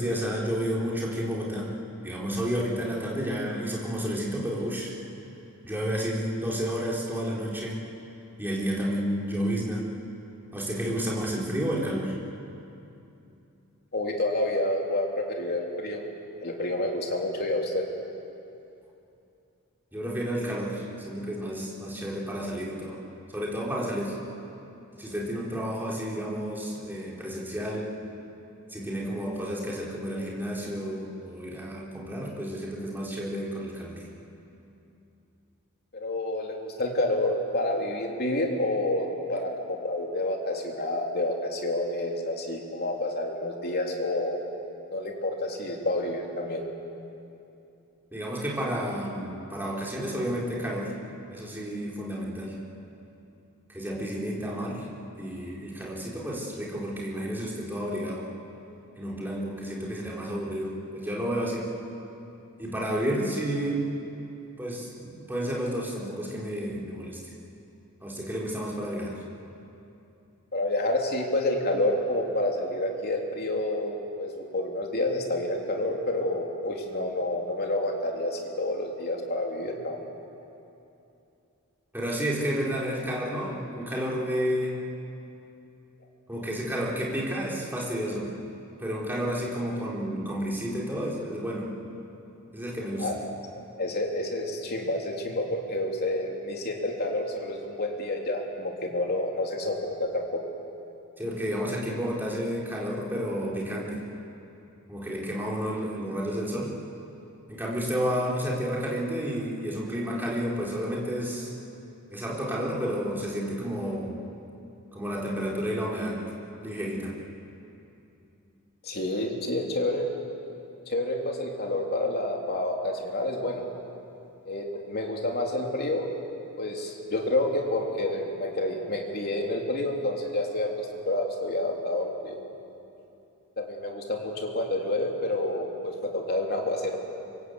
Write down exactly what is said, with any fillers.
días ha llovido mucho aquí en Bogotá. Digamos, hoy ahorita en la tarde ya hizo como solecito, pero uff, llueve así doce horas toda la noche y el día también llovizna. ¿A usted qué le gusta más, el frío o el calor? Hoy toda la vida voy a preferir el frío. El frío me gusta mucho y a usted. Yo prefiero el calor, siento que es más, más chévere para salir y todo. Sobre todo para salir. Si usted tiene un trabajo así, digamos, eh, presencial, si tiene como cosas que hacer como ir al gimnasio o ir a comprar, pues yo siento que es más chévere con el calor. Pero ¿le gusta el calor para vivir, vivir o para como para ir de vacacionar, de vacaciones, así como a pasar unos días o no le importa si es para vivir también? Digamos que para, para vacaciones obviamente calor, eso sí fundamental. Que sea piscinita, mar y, y calorcito, pues rico, porque imagínese usted todo abrigado en un plan, como que siento que sería más aburrido. Pues yo lo veo así. Y para vivir, sí, pues pueden ser los dos, tampoco es que me, me moleste. ¿A usted qué le gusta más para viajar? Para viajar sí, pues el calor, como para salir aquí del frío, pues por unos días está bien el calor, pero uy, no, no, no me lo aguantaría así todos los días para vivir, no. Pero sí, es que es verdad, el calor, ¿no? Un calor de... Como que ese calor que pica es fastidioso. Pero un calor así como con, con brisita y todo, es, es bueno. Ese es el que me gusta. Ah, ese, ese es chimba, ese es chimba porque usted ni siente el calor, solo es un buen día y ya, como que no, lo, no se soporta tampoco. Sí, porque digamos aquí en Bogotá hace calor, pero picante. Como que le quema a uno los, los rayos del sol. En cambio usted va, no sé, a tierra caliente y, y es un clima cálido, pues obviamente es... Es harto calor, pero se siente como, como la temperatura y la humedad ligerita. Sí, sí, es chévere. Chévere, pues el calor para, la, para vacacionar es bueno. Eh, me gusta más el frío, pues yo creo que porque me, creí, me crié en el frío, entonces ya estoy acostumbrado, estoy adaptado al frío. También me gusta mucho cuando llueve, pero pues cuando cae un aguacero.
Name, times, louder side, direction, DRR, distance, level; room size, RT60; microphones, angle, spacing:
voice 1, 0.0-1.7 2.0-4.9 5.6-7.8 8.4-9.8 10.5-12.2 19.9-23.0 23.3-24.2 25.0-27.9 28.7-34.1 48.1-50.9 51.3-52.5 53.7-54.9 55.2-58.3 58.9-61.7 62.6-63.9 64.6-67.3 68.0-69.1 81.9-84.8 86.3-88.3 88.8-91.7 92.5-93.1 101.2-104.0 104.9-106.8 107.5-111.5 112.1-114.2 114.9-116.2 116.6-117.1, equal, 10° right, -4 dB, 4.4 m, -31 dB
voice 2, 13.9-16.0 16.4-17.9 35.9-44.4 44.9-46.6 70.5-80.0 93.0-93.1 93.8-100.4 118.8-120.1 120.9-123.7 124.4-126.1 126.6-132.4 133.6-137.0, left 1 dB, 45° left, 0 dB, 3.4 m, -29 dB
26.5 x 24.5 x 8.3 m, 2.8 s
head